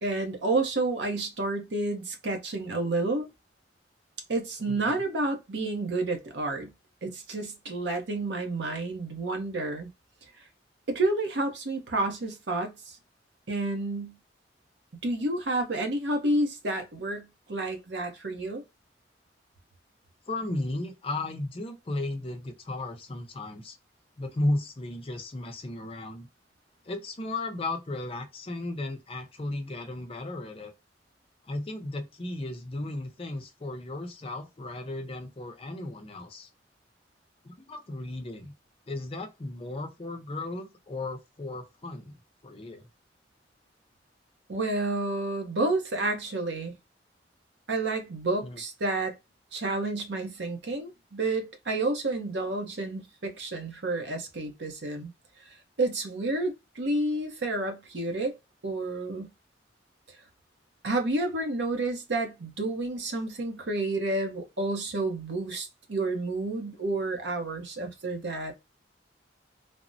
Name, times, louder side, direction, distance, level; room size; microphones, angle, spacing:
voice 1, 0.0-3.3 4.3-6.7 7.0-9.9 10.9-13.0 13.5-14.2 15.0-18.6 44.5-46.7 47.7-49.1 49.5-55.1 55.8-58.4 58.6-59.3 60.8-68.5, right 2 dB, 75° right, 0.8 m, -30 dB
voice 2, 4.7-5.0 20.3-23.8 24.2-26.3 26.9-30.7 31.4-36.5 37.4-38.5 38.9-42.2 42.4-42.9 48.4-48.6, left 2 dB, 30° left, 0.5 m, -35 dB
3.4 x 2.0 x 2.6 m
head